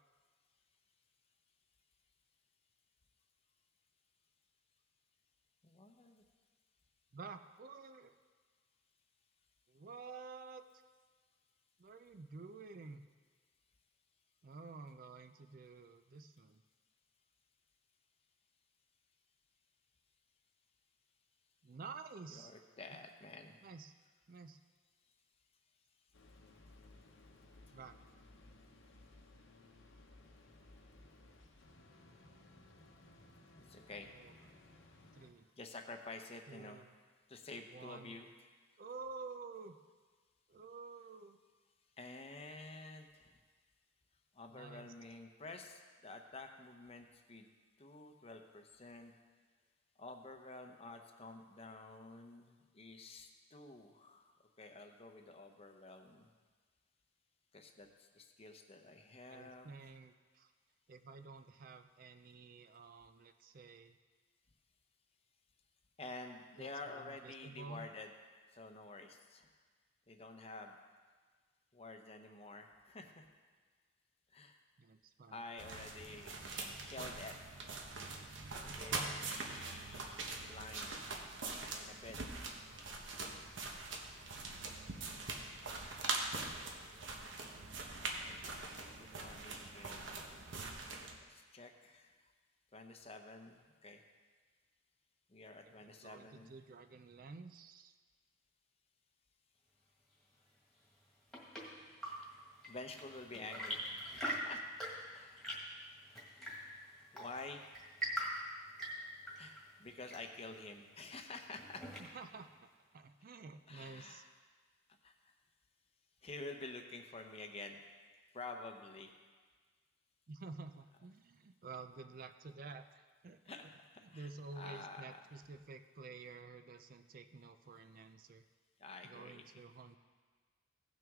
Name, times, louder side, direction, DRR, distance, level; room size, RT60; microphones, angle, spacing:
voice 1, 5.6-6.2 22.3-23.6 33.6-34.1 35.5-36.8 37.3-38.3 42.0-43.4 44.3-47.5 47.8-49.1 50.0-54.3 54.6-56.3 57.5-59.7 66.0-68.1 68.5-69.5 70.1-70.8 71.7-73.3 74.3-74.6 75.3-76.4 76.8-77.4 78.6-81.0 81.8-82.2 82.5-83.0 88.0-90.2 91.3-92.2 92.7-94.0 95.3-96.5 102.7-103.8 104.1-104.6 105.1-105.4 106.7-107.9 109.4-111.8 113.7-114.3 115.0-115.3 116.2-117.8 118.3-119.1 123.5-123.6 124.1-125.2 128.8-129.4, left 3 dB, 30° left, 5 dB, 0.7 m, -50 dB
voice 2, 7.1-8.2 9.7-10.8 11.8-13.1 14.4-16.6 21.6-22.5 22.9-23.0 23.6-23.9 24.3-24.6 27.7-28.0 34.1-34.3 35.1-35.5 36.5-36.9 37.7-38.2 38.8-39.8 40.5-41.4 44.5-44.9 59.3-60.5 60.9-64.0 66.6-67.9 74.8-75.4 79.3-79.6 80.0-80.6 95.6-97.9 103.7-103.9 104.4-104.5 112.0-112.7 112.9-114.2 120.3-123.4 124.0-128.4 129.0-130.0, right 4 dB, 45° right, 9 dB, 0.4 m, -51 dB
sound 1, 26.1-35.3, left 2 dB, 75° left, 1.0 m, -61 dB
sound 2, 75.6-91.1, right 3 dB, 65° right, 1.1 m, -43 dB
Chirp tweet / Engine / Tap, 100.9-112.4, equal, ahead, 1.8 m, -44 dB
16.5 x 6.1 x 3.6 m, 1.5 s
head